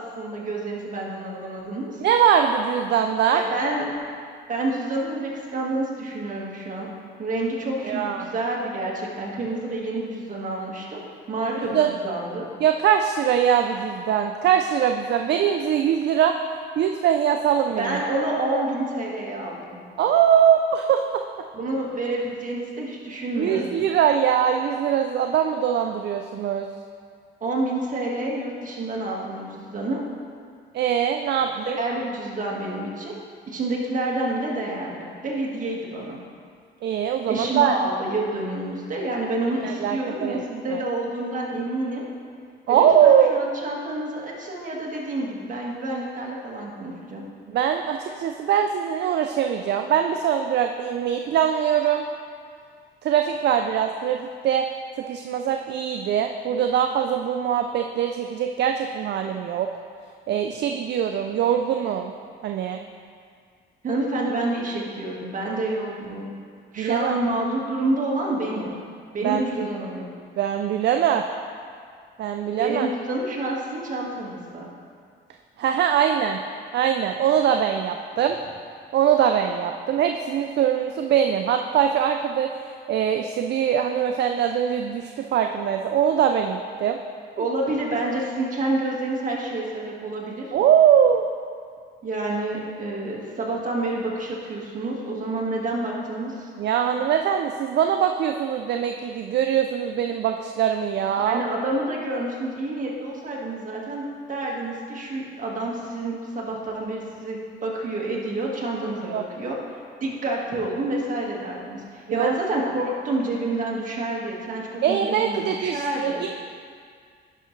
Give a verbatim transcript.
aslında gözlerinizi benden anlamadınız. Ne vardı cüzdanda? Ya ben, ben cüzdanı pek kıskandığınızı düşünüyorum şu an. Rengi çok ya. Güzeldi gerçekten. Kırmızı ve yeni bir cüzdan almıştım. Marka bir cüzdandı. Ya kaç lira ya bir cüzdan? Kaç lira bir cüzdan? Vereyim size yüz lira. Lütfen yasalım beni. Ben onu on bin T L'ye aldım. Bunu verebileceğinizi de hiç düşünmüyorum. yüz lira ya. yüz lira adam mı dolandırıyorsunuz? on bin T L yurt dışından aldım bu cüzdanı. Eee ne yaptık? Değerli bir cüzdan benim için. İçindekilerden de değerli. Ve hediyeydi bana. Eee o zaman Eşim da aldı yıl dönümümüzde. Yani ben onu istiyorum ve sizde de olduğundan eminim. Ooo! Şu an çantanızı açın ya da dediğim gibi ben güvenliklerle falan konuşacağım. Ben açıkçası ben sizinle uğraşamayacağım. Ben bir söz bırakıp inmeyi planlıyorum. Trafik var biraz. Trafikte sıkışmasak iyiydi. Burada daha fazla bu muhabbetleri çekecek gerçekten halim yok. E, işe gidiyorum. Yorgunum. Hani. Hanımefendi ben de işe gidiyorum. Ben de yorgunum. Şu an mağdur durumda olan benim. Benim ben, cüzdanım. Ben bilemem. Ben bilemem. Benim cüzdanım şu an sizin çantanızda. Haha aynen. Aynen. Onu da ben yaptım. Onu da ben yaptım. Hepsinin sorumlusu benim. Hatta şu arkada e, işte bir hanımefendi az önce düştü farkındaysa. Onu da ben yaptım. Olabilir. Bence sizin kendi gözleriniz her şeye sebep olabilir. Oo. Yani e, sabahtan beri bakış atıyorsunuz. O zaman neden baktınız? Ya hanımefendi siz bana bakıyorsunuz demek ki görüyorsunuz benim bakışlarımı ya. Yani adamı da görmüşsünüz. İyi niyetli olsaydınız zaten derdiniz ki şu adam sizin sabahtan beri sizi bakıyor, ediyor, çantanıza bakıyor. Dikkatli olun vesaire derdiniz. Ya ben zaten korktum cebimden düşer diye. Sen çok Ey belki de düşer.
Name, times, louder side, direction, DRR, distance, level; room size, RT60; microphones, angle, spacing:
voice 1, 0.0-2.0 3.3-3.9 4.5-6.9 7.2-11.0 11.3-12.5 17.8-19.8 21.5-23.7 27.4-30.0 31.6-33.1 33.5-36.2 37.3-42.0 42.7-47.2 63.8-66.3 66.7-68.7 69.1-70.1 72.6-74.7 87.3-90.5 92.0-96.5 101.3-109.6 110.0-116.2, right 2 dB, 40° right, -3 dB, 1.7 m, -28 dB
voice 2, 2.0-3.4 7.8-8.3 11.7-11.9 12.6-16.3 16.8-18.0 20.0-21.2 23.4-26.7 30.7-31.7 36.8-37.7 39.6-40.4 40.7-40.8 42.7-43.3 47.5-52.0 53.0-54.2 54.4-54.7 55.1-59.7 60.3-62.1 62.4-62.8 66.8-67.2 69.2-69.7 70.4-71.2 72.2-72.9 75.6-76.4 76.7-78.4 78.9-82.5 82.9-87.0 90.5-91.2 96.6-101.4 109.1-109.2 112.1-112.3 114.8-116.3, right 9 dB, 60° right, 5 dB, 0.4 m, -22 dB
10.5 x 5.6 x 3.2 m, 2.1 s
cardioid pair, 90°, 20 cm